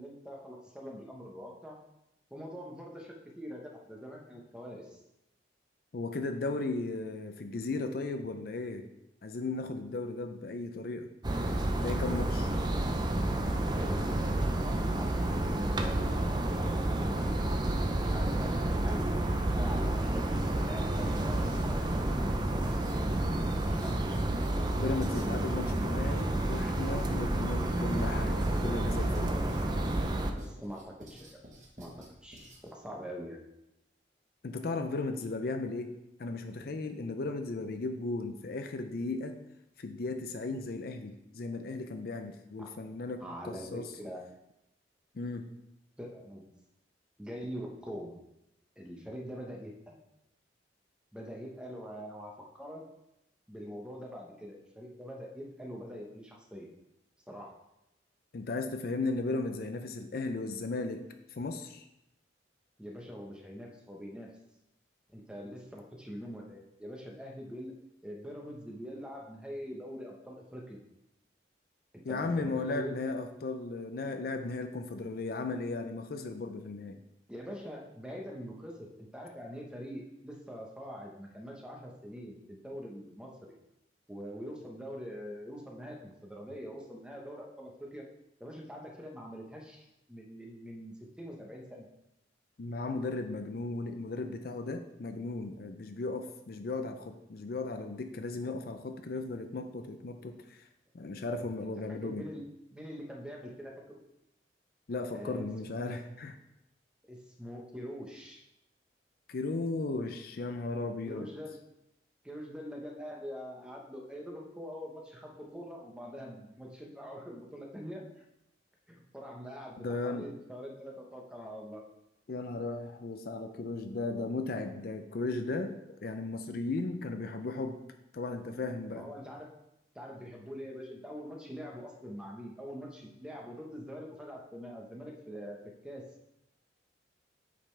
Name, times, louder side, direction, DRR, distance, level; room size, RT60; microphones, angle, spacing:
voice 1, 0.0-1.8 2.3-5.0 12.5-13.0 13.7-19.1 19.6-24.0 30.2-31.4 31.8-31.9 32.2-33.4 42.6-42.7 43.2-44.2 46.0-46.5 47.2-48.1 48.8-50.0 51.1-52.8 53.5-56.7 57.3-57.5 62.8-64.3 65.1-67.7 68.0-70.8 71.9-73.0 77.3-83.5 84.1-88.1 88.4-91.9 101.3-101.7 102.0-102.4 102.7-104.0 105.1-106.0 107.0-108.4 111.0-111.6 112.2-118.2 118.9-121.8 128.9-129.6 129.9-136.0, equal, 5° right, -1 dB, 1.0 m, -44 dB
voice 2, 5.9-8.8 9.2-11.1 11.8-12.5 24.8-29.4 34.4-35.9 36.2-39.4 39.8-43.9 45.1-45.5 58.3-61.0 61.3-61.9 72.0-77.0 92.6-100.7 100.9-102.3 104.9-106.4 109.3-111.3 119.8-120.3 122.3-127.8 128.1-129.1, left 3 dB, 55° left, 7 dB, 0.4 m, -36 dB
sound 1, 11.2-30.3, right 1 dB, 25° right, 0.5 m, -30 dB
Writing, 21.3-21.9 22.5-32.9, right 1 dB, 40° right, 1.4 m, -52 dB
8.6 x 5.2 x 3.3 m, 0.86 s
head